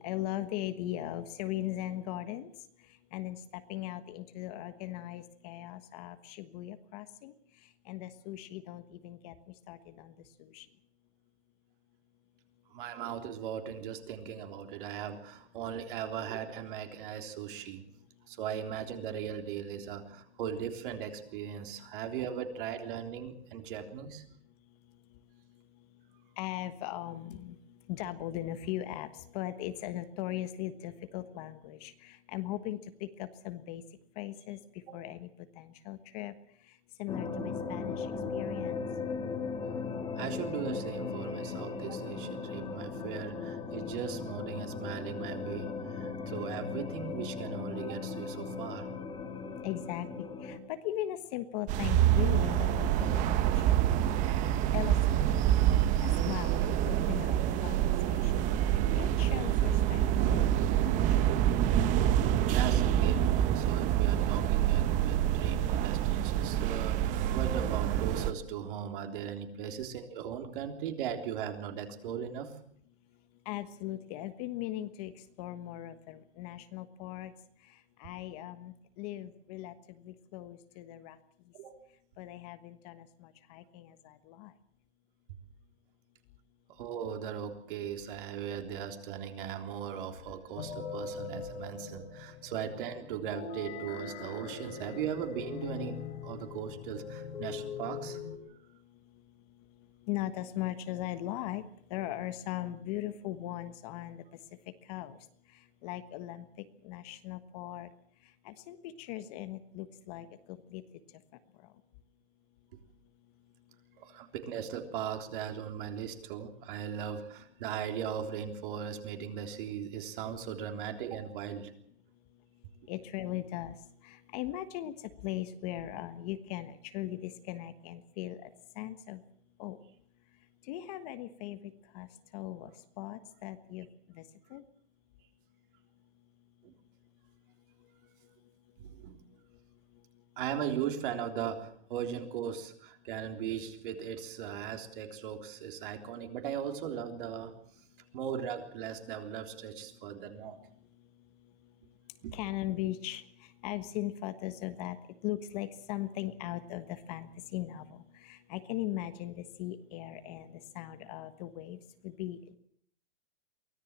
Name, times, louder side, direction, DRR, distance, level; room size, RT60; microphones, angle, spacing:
voice 1, 0.0-2.5 3.1-7.3 7.9-9.3 9.7-10.1 10.4-10.7 26.4-27.6 27.9-33.8 34.2-34.6 34.9-35.3 35.6-36.3 37.0-38.1 38.3-38.8 49.6-53.8 54.3-54.5 54.7-55.0 56.0-57.4 57.6-58.5 59.0-61.3 73.4-75.1 75.4-77.3 78.0-81.2 82.2-84.5 100.1-101.6 101.9-104.2 104.9-105.2 105.8-107.9 108.4-110.8 122.9-123.7 124.0-124.9 125.2-128.4 128.8-129.2 129.6-129.8 130.7-132.1 132.3-132.7 133.0-134.2 134.5-134.6 152.3-153.2 153.6-155.0 155.2-162.4, left 14 dB, 35° left, 11 dB, 1.4 m, -39 dB
voice 2, 12.7-17.8 18.3-24.2 34.9-35.0 40.2-48.9 62.4-72.5 81.5-81.8 86.7-96.0 96.2-98.2 114.0-121.7 136.6-136.7 138.8-139.2 140.4-147.5 148.1-150.6 152.2-152.3, right 8 dB, 50° right, 5 dB, 3.6 m, -38 dB
sound 1, 37.1-50.6, left 5 dB, 15° left, 2.6 m, -37 dB
sound 2, 51.7-68.3, right 11 dB, 20° right, 0.9 m, -27 dB
sound 3, 90.6-98.4, left 6 dB, 85° left, 4.6 m, -42 dB
24.0 x 17.5 x 7.3 m, 0.63 s
hypercardioid pair, 160°, 34 cm